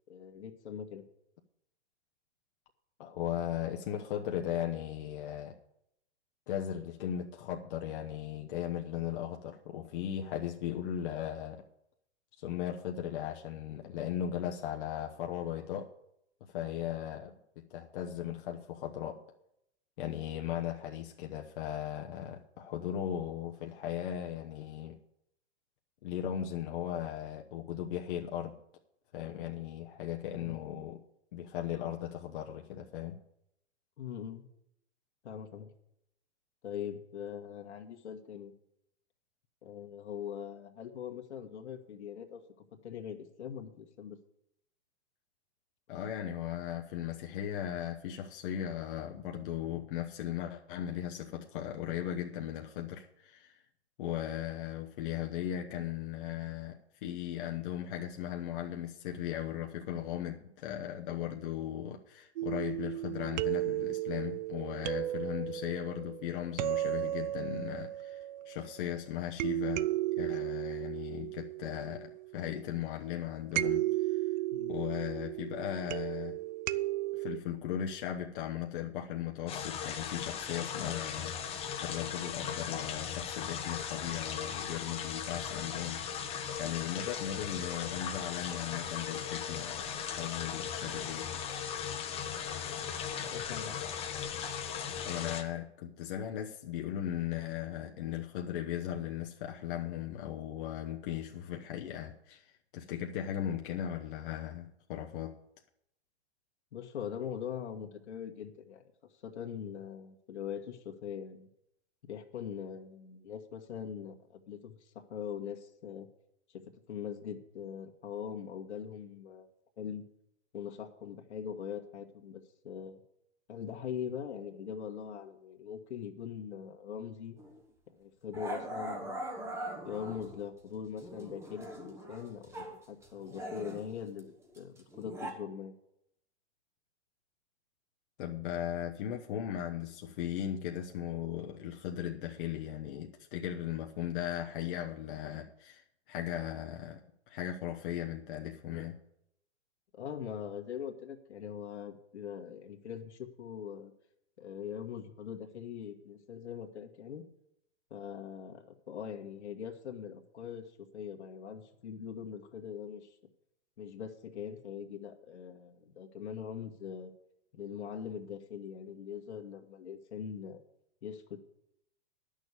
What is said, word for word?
آه، ليه اتسمى كده؟ هو اسم الخضر ده يعني آه، جذر لكلمة خضر، يعني جاية من اللون الأخضر. وفي حديث بيقول آه، سمي الخضر ليه؟ عشان لأنه جلس على فروة بيضاء فهي بتهتز من خلفه خضراء. يعني معنى الحديث كده، فحضوره في الحياة يعني ليه رمز إن هو وجوده بيحيي الأرض. فاهم؟ يعني حاجة كأنه بيخلي الأرض تخضر كده. فاهم؟ امم فاهمك أوي. طيب، آه، أنا عندي سؤال تاني. آه، هو هل هو مثلا ظاهر في ديانات أو ثقافات تانية غير الإسلام ولا في الإسلام بس؟ اه يعني هو في المسيحية في شخصية برضو بنفس المعنى ليها صفات ق- قريبة جدا من الخضر. و- وفي اليهودية كان آه، في عندهم حاجة اسمها المعلم السري أو الرفيق الغامض. آه، ده برضو قريب للخضر عندنا في الإسلام. وفي الهندوسية برضو في رمز مشابه جدا، آه، شخصية اسمها شيفا. آه، يعني كانت آه، في هيئة المعلمة عندهم. مم. وفي بقى في الفلكلور الشعبي بتاع مناطق البحر المتوسط يعني في شخصية اسمها الرجل الأخضر، شخص بيحمي الطبيعة وبيرمز للبعث عندهم. يعني نقدر نقول إنه رمز عالمي عامة للحكمة أو الشبابية. فاهمك. وأنا كنت سامع ناس بيقولوا إن إن الخضر بيظهر للناس في أحلامهم أو ممكن يشوفوا في الحقيقة. تفتكر دي حاجة ممكنة ولا خرافات؟ بص، هو ده موضوع متكرر جدا يعني، خاصة آه، في الروايات الصوفية يعني. بيحكوا إن آه، ناس مثلا قابلته في الصحراء، وناس آه، شافته في المسجد آه، الحرام، أو جالهم آه، حلم ونصحهم بحاجة وغيرت حياتهم. بس آه، هل ده حقيقي بقى؟ يعني الإجابة الله أعلم. يعني ممكن يكون آه، رمزي، يعني الخضر مثلا بيرمز لحضور مثلا داخلي في الإنسان، أو حتى الروح الإلهية اللي بت- بتقودك في الظلمات. طب آه، في مفهوم عند الصوفيين كده اسمه الخضر الداخلي. يعني تفتكر المفهوم ده حقيقة ولا حاجة حاجة خرافية من تأليفهم يعني؟ اه، ما زي ما قلت لك يعني، هو بيبقى يعني في ناس بيشوفوا آه، يرمز لحضور داخلي في الإنسان زي ما قلت لك يعني. ف... فاه يعني هي دي أصلا من الأفكار الصوفية بقى. يعني بعض الصوفيين بيقولوا إن الخضر ده مش مش بس كيان خارجي، لأ، آه، ده كمان رمز آه، للمعلم الداخلي، يعني اللي يظهر لما الإنسان يسكت.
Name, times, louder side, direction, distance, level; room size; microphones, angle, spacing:
voice 1, 0.1-1.0 30.3-30.6 34.0-34.5 35.2-35.7 36.6-38.5 39.6-42.4 42.8-44.2 74.5-74.8 93.2-93.8 106.7-108.8 109.2-111.5 112.0-116.1 116.5-116.6 116.9-119.5 119.8-120.1 120.5-123.0 123.5-127.3 127.9-129.3 129.8-135.7 149.9-153.9 154.4-157.2 157.9-160.7 160.9-163.1 163.8-167.1 167.5-170.6 171.0-171.4, left 8 dB, 75° left, 1.7 m, -42 dB
voice 2, 3.0-5.6 6.5-11.6 12.4-15.9 16.5-19.2 20.0-25.0 26.0-28.5 29.1-31.0 31.3-33.2 45.9-53.6 54.0-69.9 70.2-73.8 74.1-74.2 74.7-76.4 77.2-86.0 86.6-89.8 90.2-91.4 95.0-105.3 138.2-147.0 147.3-149.0, left 10 dB, 50° left, 1.0 m, -37 dB
sound 1, 62.4-68.8 69.4-72.4 73.6-77.4, right 15 dB, 45° right, 0.4 m, -34 dB
sound 2, 79.5-95.4, left 8 dB, 15° left, 1.0 m, -38 dB
Growling, 127.4-127.6 128.3-130.4 131.0-132.8 133.0-135.3, right 1 dB, 10° right, 1.0 m, -41 dB
10.5 x 6.5 x 8.2 m
hypercardioid pair, 145°, 34 cm